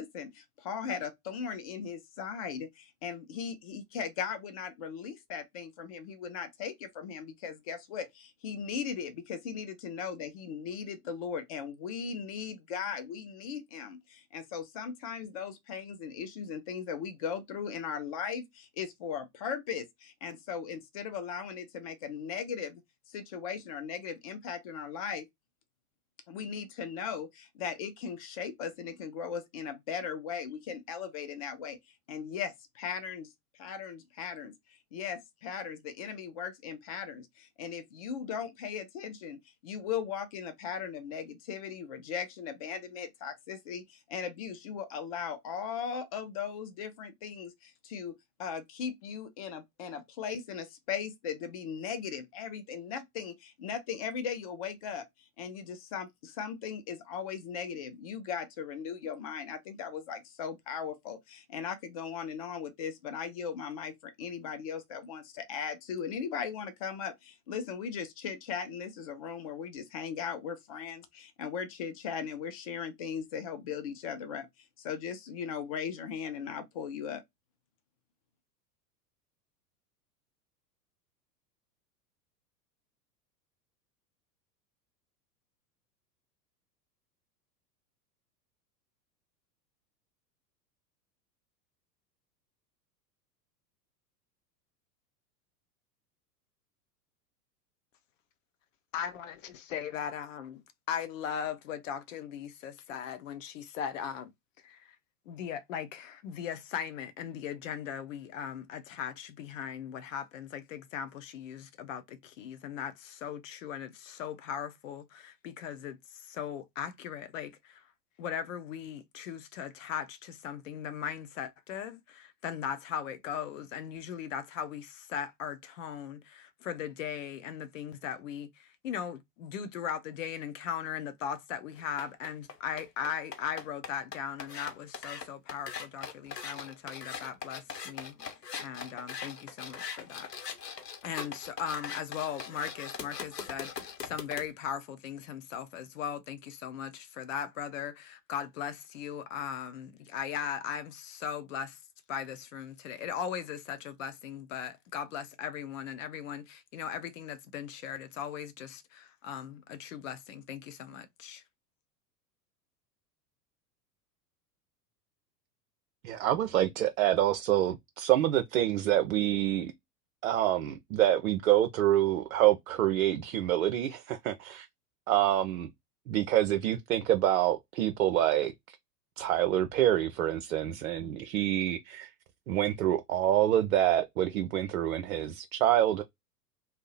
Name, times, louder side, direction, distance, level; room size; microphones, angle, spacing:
voice 1, 0.0-22.8 23.1-25.3 26.3-31.8 32.1-33.3 33.5-34.5 34.9-55.0 55.4-74.5 74.8-77.2, left 7 dB, 25° left, 0.3 m, -38 dB
voice 2, 98.9-104.3 104.6-105.0 105.3-117.8 118.2-140.3 141.0-151.8 152.1-161.4, left 8 dB, 50° left, 0.7 m, -38 dB
sound 1, 131.8-144.5, left 7 dB, 80° left, 0.8 m, -41 dB
voice 3, 166.0-169.7 170.2-174.7 175.1-175.7 176.1-178.8 179.2-182.1 182.5-186.0, right 12 dB, 60° right, 0.5 m, -26 dB
2.7 x 2.0 x 3.9 m
figure-of-eight pair, 95°, 48 cm